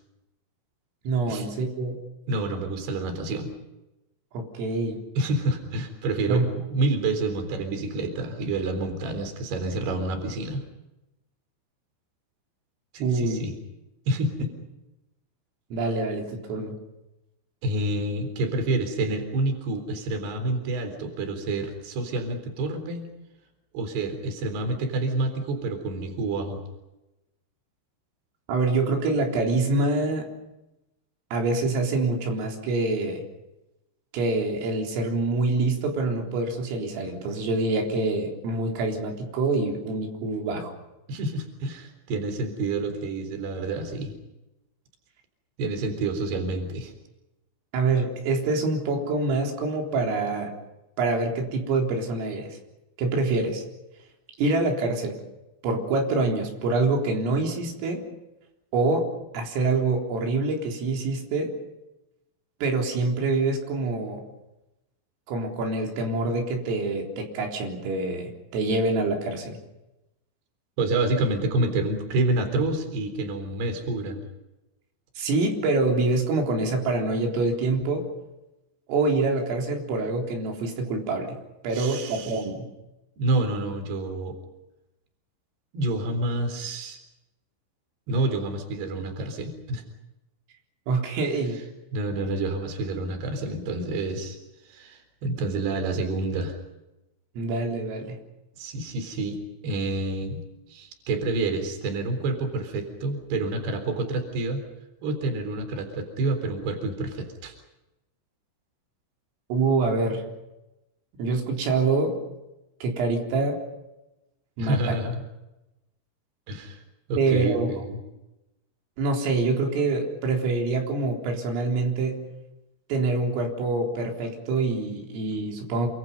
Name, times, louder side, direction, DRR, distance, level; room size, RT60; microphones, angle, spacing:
voice 1, 1.1-2.0 4.3-5.0 6.3-6.4 13.0-13.4 15.7-16.7 28.5-30.3 31.3-33.2 34.1-40.7 47.7-50.5 51.0-52.6 53.0-53.6 54.4-55.2 55.6-58.0 58.7-59.1 59.3-61.5 62.6-64.2 65.3-69.6 75.2-78.1 78.9-81.4 81.6-82.7 90.9-91.6 97.4-98.2 109.5-110.2 111.2-112.2 112.8-113.6 114.6-115.0 117.2-117.7 119.0-122.2 122.9-125.9, right 3 dB, 90° right, 1 dB, 6.5 m, -25 dB
voice 2, 2.3-3.5 5.2-6.5 6.7-10.6 12.9-13.6 14.1-14.5 17.6-23.1 23.7-26.6 41.1-44.1 45.6-46.9 70.8-74.2 81.7-82.4 83.2-84.4 85.7-87.0 88.1-89.8 91.9-94.4 94.7-96.6 98.6-99.4 99.6-100.4 100.7-104.6 105.0-107.5 114.6-115.2 116.5-116.8 117.1-118.0, right 2 dB, 55° right, 7 dB, 5.6 m, -28 dB
28.5 x 26.5 x 5.5 m, 0.96 s
omnidirectional pair, 5.7 m